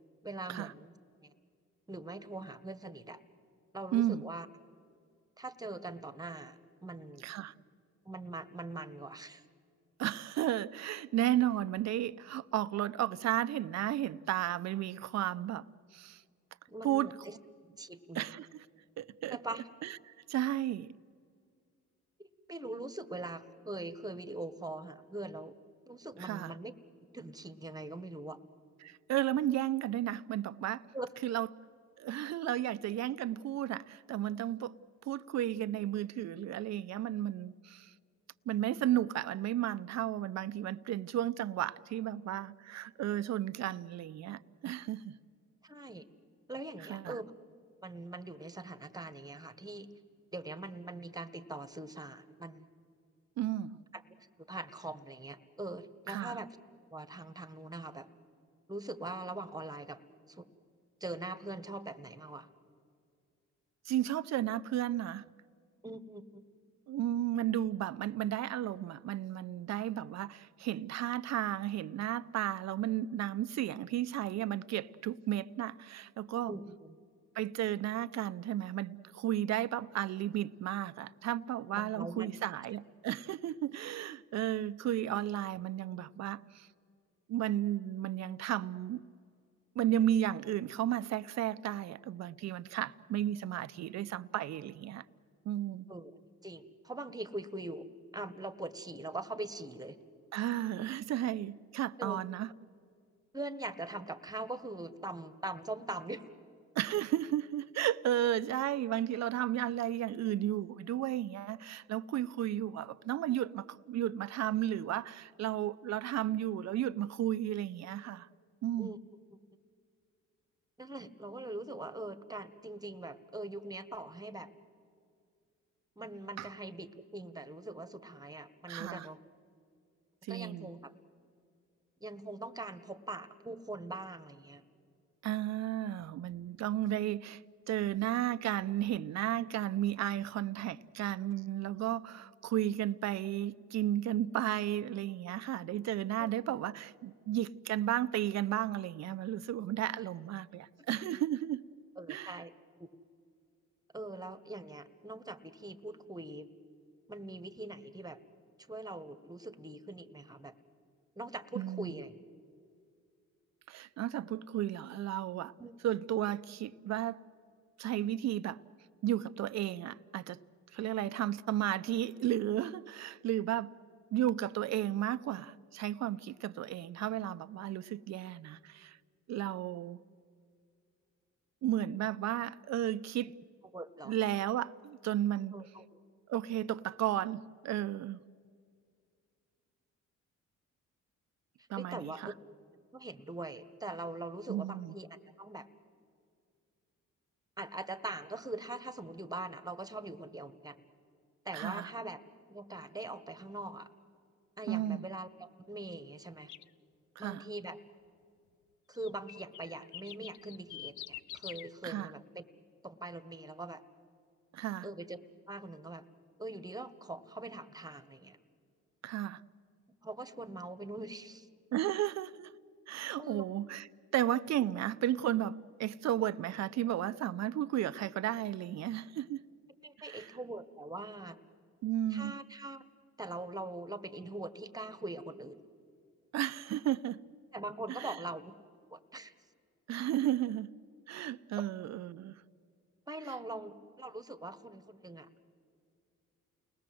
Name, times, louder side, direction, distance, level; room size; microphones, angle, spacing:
voice 1, 0.2-0.9 1.2-1.3 1.9-3.2 3.7-4.5 5.4-7.3 8.0-9.4 16.7-17.4 17.8-18.2 19.3-19.7 22.2-25.5 25.9-26.7 27.1-28.4 30.9-31.1 45.6-46.0 46.5-47.3 47.8-49.9 50.3-52.6 53.9-56.5 56.9-58.1 58.7-60.0 60.3-60.4 61.0-62.5 65.8-66.4 76.5-76.9 81.7-82.3 82.5-82.6 95.9-96.1 96.4-97.9 98.1-100.0 102.0-102.2 103.3-106.2 118.8-119.0 120.8-124.5 126.0-129.2 130.3-130.9 132.0-134.6 146.2-146.3 152.0-152.5 152.8-152.9 153.9-156.5 157.1-158.2 158.7-160.5 161.2-162.2 165.6-165.7 183.7-184.1 185.5-186.0 191.8-192.3 192.9-195.1 195.4-195.7 197.6-200.8 201.4-202.2 202.5-203.9 204.6-205.3 205.7-206.5 207.2-207.8 208.9-212.4 212.8-213.8 214.8-215.2 215.5-216.0 216.4-218.4 220.0-221.5 223.2-223.4 224.6-224.7 229.8-231.4 232.1-232.8 233.2-235.6 237.5-238.5 238.9-239.3 243.1-245.3, right 2 dB, 15° right, 1.4 m, -42 dB
voice 2, 3.9-4.2 7.2-7.5 10.0-15.7 15.9-16.2 16.8-17.1 18.1-18.6 19.0-19.4 19.8-20.0 20.3-20.9 26.2-26.5 28.8-30.8 31.2-31.5 32.0-34.7 35.1-37.9 38.5-45.2 46.9-47.2 53.4-53.8 56.1-56.4 63.9-65.3 66.9-76.5 77.3-86.7 87.3-89.0 89.8-95.0 95.5-95.9 100.3-102.5 106.8-118.3 118.6-118.9 126.4-126.5 128.7-129.1 130.2-130.7 135.2-137.4 137.7-151.6 152.1-152.4 161.5-162.0 163.7-165.5 165.8-167.2 167.8-168.6 169.0-170.4 170.7-173.7 174.1-179.0 179.3-180.0 181.6-183.3 184.0-185.6 186.3-188.2 191.7-192.3 194.5-194.9 201.5-201.9 204.7-205.1 207.2-207.4 211.8-212.1 214.5-214.9 219.0-219.4 221.7-222.5 222.9-223.9 224.1-229.4 230.1-230.3 231.8-232.3 236.3-237.2 237.9-238.2 239.9-240.7 241.1-242.4, right 12 dB, 60° right, 0.6 m, -33 dB
sound 1, 206.5-206.7 208.9-211.7, left 13 dB, 75° left, 0.6 m, -45 dB
30.0 x 20.0 x 7.7 m
cardioid pair, 90°, 30 cm